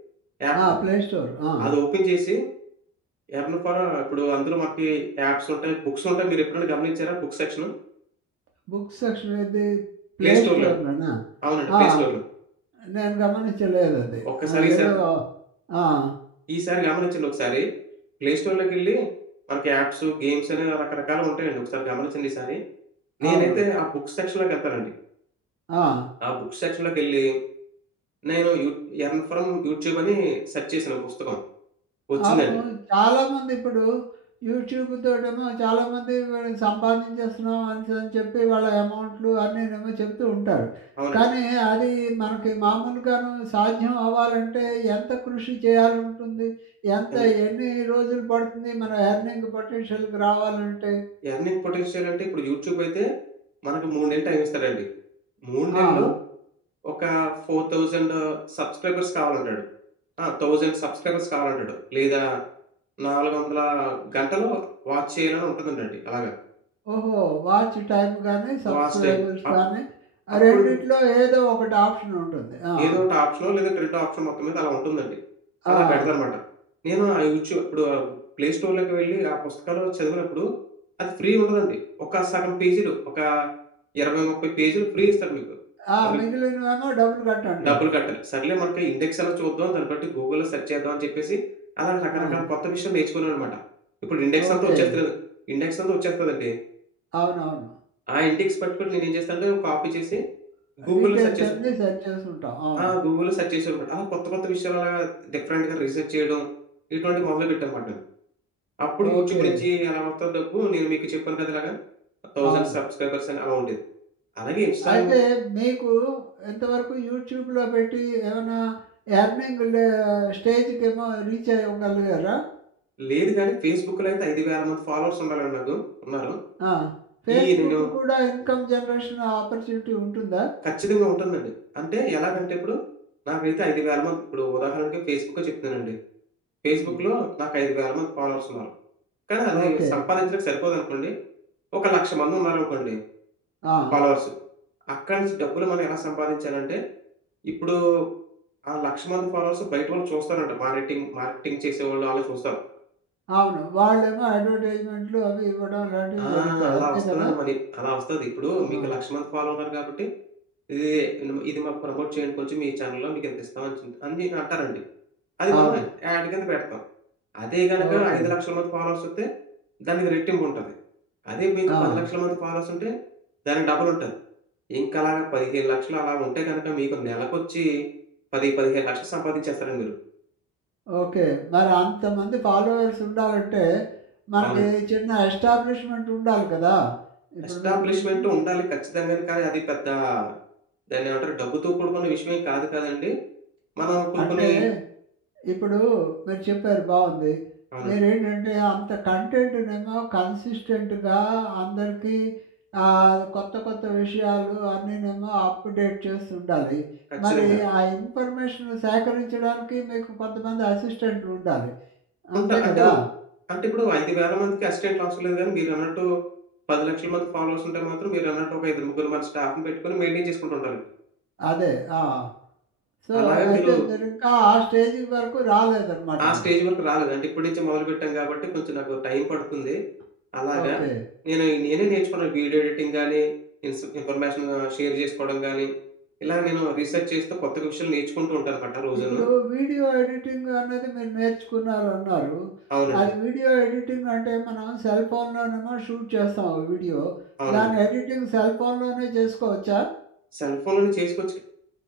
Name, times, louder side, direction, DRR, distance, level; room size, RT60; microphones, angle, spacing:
voice 1, 0.5-1.7 8.7-9.8 10.2-11.2 11.7-12.1 12.8-15.2 15.7-16.1 23.2-23.6 25.7-26.1 32.2-34.0 34.4-40.8 41.1-46.5 46.8-51.0 55.7-56.1 66.9-69.8 70.3-73.0 75.6-76.1 85.8-87.8 92.1-92.5 94.4-94.9 97.1-97.7 100.8-102.9 109.0-109.6 112.4-112.7 114.8-118.7 119.1-122.4 126.6-126.9 127.3-130.5 136.7-137.0 139.5-140.0 143.6-144.0 153.3-157.4 158.6-158.9 165.5-165.8 167.8-168.3 171.7-172.0 180.9-183.8 184.3-186.9 187.3-188.3 193.9-194.8 195.4-197.4 197.8-202.3 202.7-206.8 207.2-211.7 212.3-213.0 221.4-222.3 223.1-226.4 230.5-231.0 238.9-242.5 242.9-247.1 247.5-249.9, right 6 dB, 50° right, 2 dB, 0.5 m, -23 dB
voice 2, 1.6-2.5 3.3-7.7 10.2-10.7 11.4-12.1 14.2-14.9 16.5-17.7 18.2-19.1 19.5-22.6 23.2-24.9 26.2-27.4 28.2-31.4 32.1-32.5 41.0-41.2 47.1-47.3 51.2-53.1 53.6-54.9 55.4-56.1 56.8-59.6 60.2-62.4 63.0-66.3 68.6-69.5 70.5-70.6 72.8-75.1 75.7-76.3 76.8-80.6 81.0-81.8 82.1-83.5 83.9-85.4 86.0-86.2 87.6-91.4 91.8-93.5 94.0-95.1 95.5-96.6 98.1-100.2 100.8-101.2 102.8-106.5 106.9-108.0 108.8-111.7 112.4-113.8 114.4-115.1 123.0-125.8 126.1-126.4 127.3-127.9 130.8-132.8 133.3-135.9 136.6-138.7 139.3-141.1 141.7-143.0 143.9-144.2 144.9-146.8 147.4-148.1 148.6-152.6 156.2-160.1 160.7-163.7 164.0-164.8 165.4-166.8 167.3-169.3 169.8-170.6 171.2-173.0 173.4-174.1 174.7-177.8 178.3-179.9 184.4-184.6 187.4-190.3 190.9-193.2 193.8-194.6 197.7-198.0 207.1-207.6 212.3-212.9 213.5-216.2 216.7-220.8 223.1-223.9 226.2-229.8 230.3-230.8 231.2-233.3 233.6-235.7 236.2-239.2 242.7-243.0 247.4-247.7 250.3-251.4, right 2 dB, 30° right, 0 dB, 1.2 m, -24 dB
3.1 x 3.0 x 3.1 m, 0.62 s
cardioid pair, 90°, 30 cm